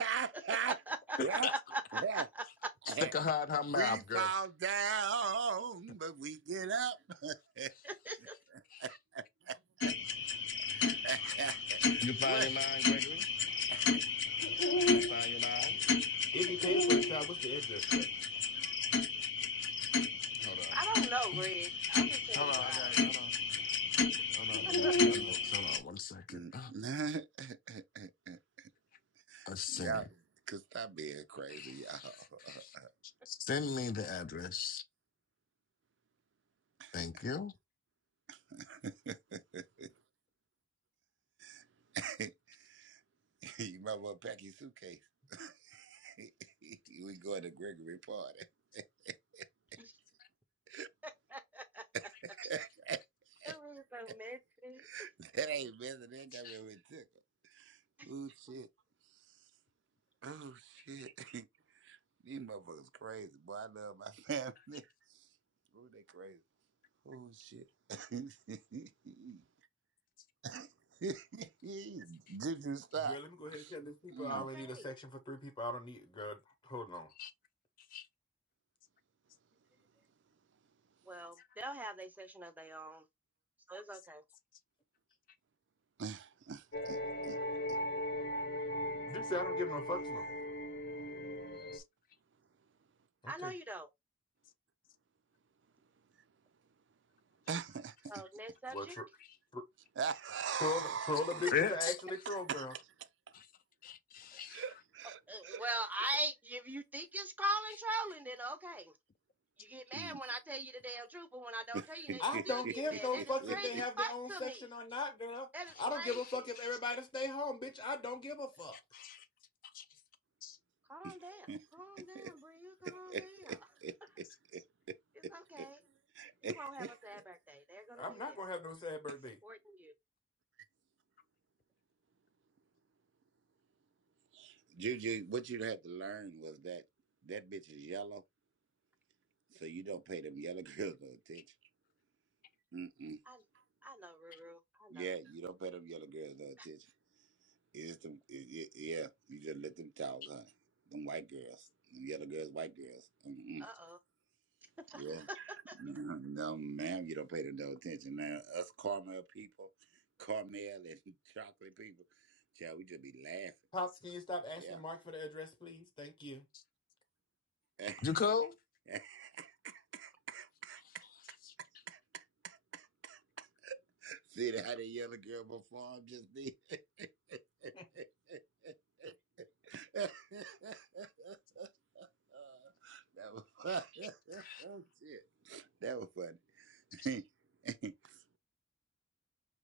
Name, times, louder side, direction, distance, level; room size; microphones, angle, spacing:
voice 1, 0.0-0.8 1.2-1.5 1.9-2.3 2.9-3.1 3.7-7.0 7.2-7.7 8.8-9.9 10.6-12.5 13.7-14.0 14.9-15.1 18.5-18.7 26.3-28.7 29.3-30.1 30.5-32.9 36.8-37.0 38.3-39.9 41.4-41.7 41.9-43.0 43.4-45.0 45.3-46.3 46.6-48.5 48.7-49.5 50.7-50.9 51.9-52.1 52.4-53.0 53.4-53.5 54.1-54.2 54.8-57.1 57.5-57.8 58.0-58.7 60.2-61.5 61.8-62.0 62.2-64.9 65.7-66.4 67.1-69.4 70.4-70.7 71.0-73.2 73.5-73.7 74.1-74.5 86.0-87.4 87.7-87.8 97.5-98.2 100.0-101.5 102.3-102.8 104.5-105.7 109.9-110.2 111.7-113.8 121.0-121.6 122.0-122.3 122.8-124.3 124.5-125.0 125.2-125.7 126.2-127.2 134.3-136.8 137.2-138.2 139.5-141.5 142.7-143.2 144.9-146.9 147.7-150.5 150.9-153.7 154.9-155.5 155.8-159.7 160.2-162.0 162.6-163.5 164.6-164.8 167.8-168.1 168.9-171.1 171.9-178.7 179.0-181.7 182.0-187.2 187.6-188.2, right 6 dB, 80° right, 0.4 m, -42 dB
voice 2, 0.7-2.2 7.8-8.4 20.7-23.2 24.6-24.9 49.8-49.9 51.0-51.8 52.4-52.5 53.5-55.1 58.0-58.1 74.3-74.8 81.1-83.0 83.7-84.2 93.3-93.9 98.1-99.0 105.3-108.9 109.6-114.6 115.5-116.2 120.9-121.5 121.7-123.5 125.3-125.8 126.4-128.4 129.4-129.9 143.3-143.4 143.8-145.1 146.6-146.7 153.6-154.0 154.9-155.2 155.7-155.8, right 1 dB, 10° right, 0.5 m, -42 dB
voice 3, 1.2-1.5 2.9-4.3 8.7-8.8 12.0-13.3 14.9-15.8 20.4-20.8 21.3-21.5 22.3-23.3 24.3-26.7 29.5-30.0 31.5-32.8 33.3-34.8 36.9-37.5 53.5-53.6 56.3-56.6 77.2-77.3 77.9-78.1 91.7-91.8 101.5-102.0 103.3-103.5 103.8-104.6 116.1-116.2 118.9-119.3 119.7-119.8 120.4-120.6 144.3-144.4 166.5-166.6 168.0-168.6 171.4-171.5 183.7-183.8 184.3-184.6 187.0-187.1, left 5 dB, 50° left, 0.4 m, -37 dB
sound 1, 9.8-25.8, left 4 dB, 90° left, 0.7 m, -33 dB
voice 4, 16.3-18.1 73.1-77.1 89.1-90.3 93.2-93.5 98.7-99.1 99.5-99.6 100.6-102.7 112.2-115.5 115.8-118.8 128.0-129.4 163.7-166.4 177.7-177.8, left 2 dB, 25° left, 0.8 m, -39 dB
sound 2, 86.7-91.8, equal, 70° left, 0.9 m, -38 dB
5.6 x 2.6 x 3.0 m
head